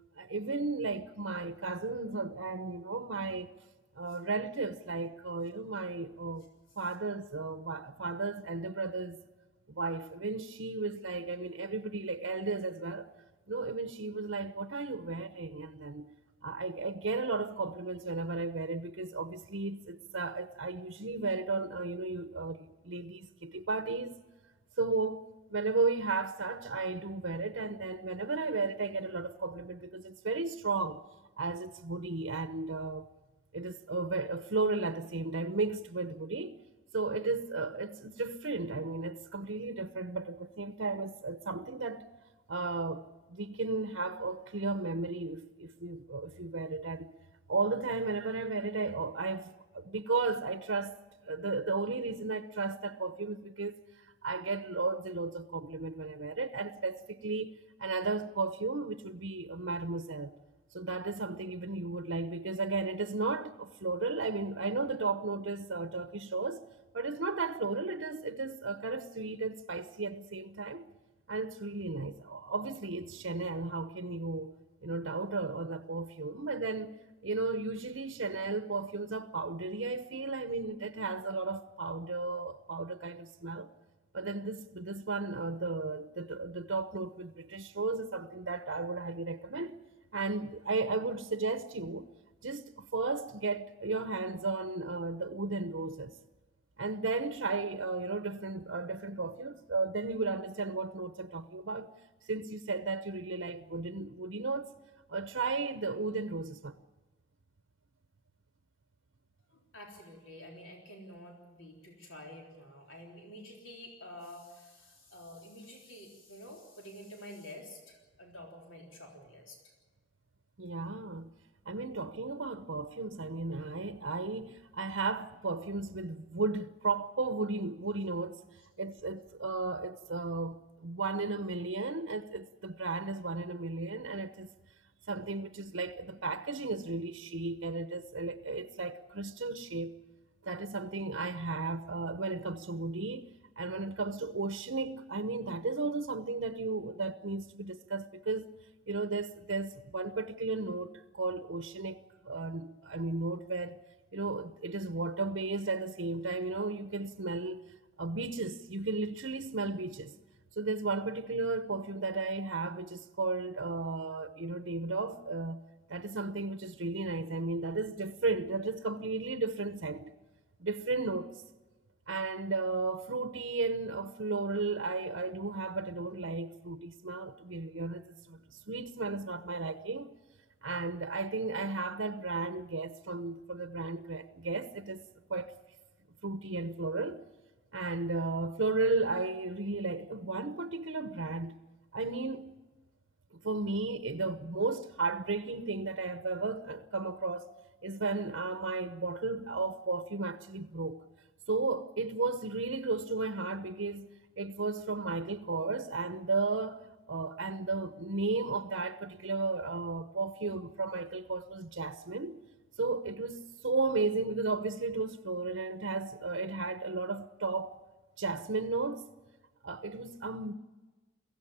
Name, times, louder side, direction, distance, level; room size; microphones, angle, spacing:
voice 1, 0.2-3.5 4.0-6.5 6.8-9.2 9.7-13.1 13.5-16.1 16.4-24.2 24.8-25.2 25.5-31.0 31.4-33.1 33.5-36.6 36.9-42.0 42.5-47.1 47.5-51.0 51.2-53.7 54.2-57.5 57.8-60.3 60.7-66.6 66.9-70.9 71.3-74.5 74.8-76.9 77.2-83.7 84.1-89.7 90.1-92.1 92.4-96.1 96.8-101.9 102.3-104.7 105.1-106.7 120.6-121.3 121.7-128.4 128.8-130.6 130.8-134.5 135.1-139.9 140.4-143.3 143.6-148.5 148.9-153.8 154.1-157.6 158.0-160.2 160.6-165.6 165.9-170.1 170.6-171.4 172.1-180.1 180.6-185.0 185.3-185.5 186.2-187.2 187.7-191.6 191.9-192.6 193.4-197.5 197.8-201.0 201.5-204.1 204.4-206.8 207.1-212.4 212.8-217.8 218.2-219.1 219.6-220.5, right 3 dB, 70° right, 0.9 m, -34 dB
voice 2, 109.5-119.6, left 1 dB, 80° left, 3.8 m, -49 dB
23.0 x 16.0 x 8.8 m
head